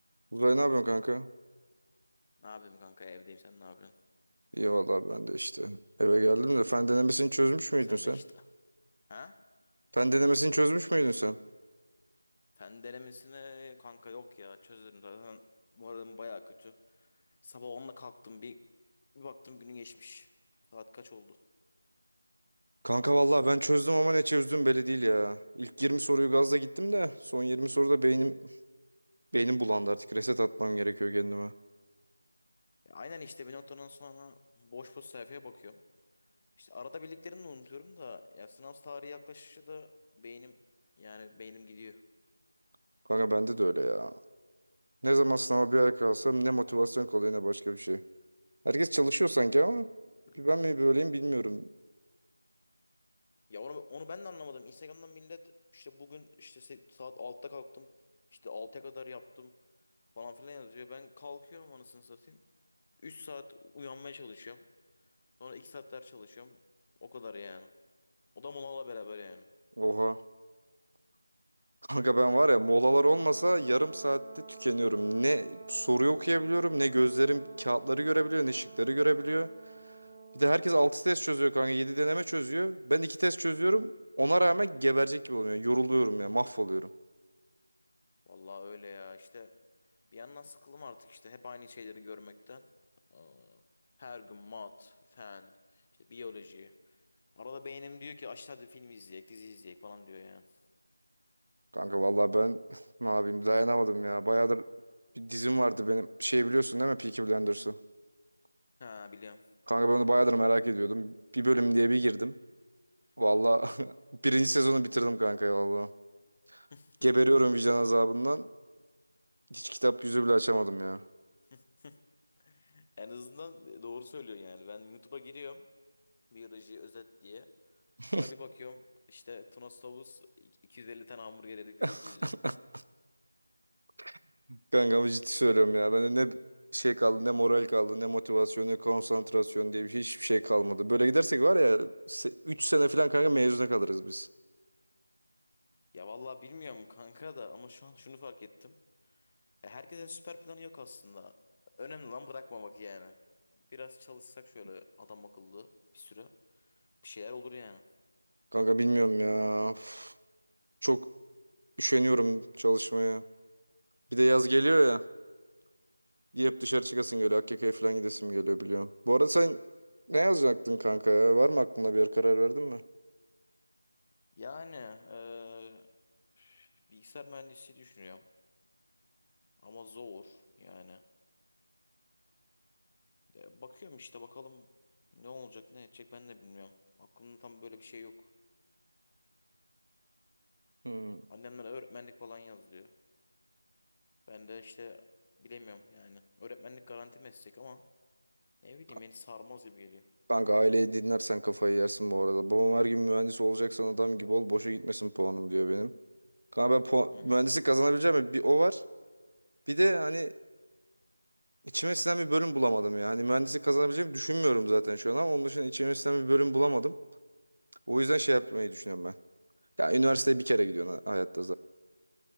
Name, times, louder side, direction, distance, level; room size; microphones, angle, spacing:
voice 1, 0.3-1.3 4.5-8.2 9.9-11.4 22.8-28.5 29.3-31.5 43.1-44.1 45.0-48.0 48.7-49.9 50.4-51.7 69.8-70.2 71.9-79.5 80.3-83.9 84.2-86.9 101.7-104.6 105.2-107.7 109.7-112.3 113.2-113.9 114.2-115.9 117.0-118.5 119.5-121.0 128.0-128.3 131.8-131.9 132.2-132.5 134.0-134.1 134.7-136.3 136.7-144.3 158.5-160.1 160.8-161.0 161.8-163.2 164.1-165.0 166.3-169.6 170.1-172.8 190.8-191.2 200.3-205.9 206.5-208.8 209.7-210.3 211.7-216.9 217.9-219.1 219.8-221.5, right 1 dB, 85° right, 0.4 m, -27 dB
voice 2, 2.4-3.9 7.9-8.4 9.1-9.4 12.6-15.4 15.7-16.7 17.4-18.6 19.1-20.3 20.7-21.4 32.9-35.8 36.6-39.9 40.2-40.5 41.0-42.0 50.3-50.4 53.5-55.4 55.7-57.9 58.4-59.5 60.2-62.4 63.0-64.7 65.4-66.6 67.0-67.7 68.4-69.4 88.3-89.5 90.1-92.6 93.1-93.6 94.0-95.5 96.1-96.7 97.4-100.5 108.8-109.4 116.7-116.9 121.5-121.9 122.4-125.7 126.3-127.5 128.1-128.8 129.1-132.3 145.9-148.8 149.6-151.3 151.8-153.1 153.7-155.7 155.9-156.3 157.0-157.8 174.4-175.8 176.4-178.2 179.6-181.0 183.3-184.7 185.1-186.7 187.0-188.3 191.3-192.9 194.3-195.1 195.4-197.8 198.6-200.0 207.1-207.4, left 4 dB, 25° left, 0.4 m, -46 dB
Brass instrument, 73.0-81.0, right 4 dB, 35° right, 0.8 m, -49 dB
16.5 x 5.5 x 5.6 m
figure-of-eight pair, 175°, 0 cm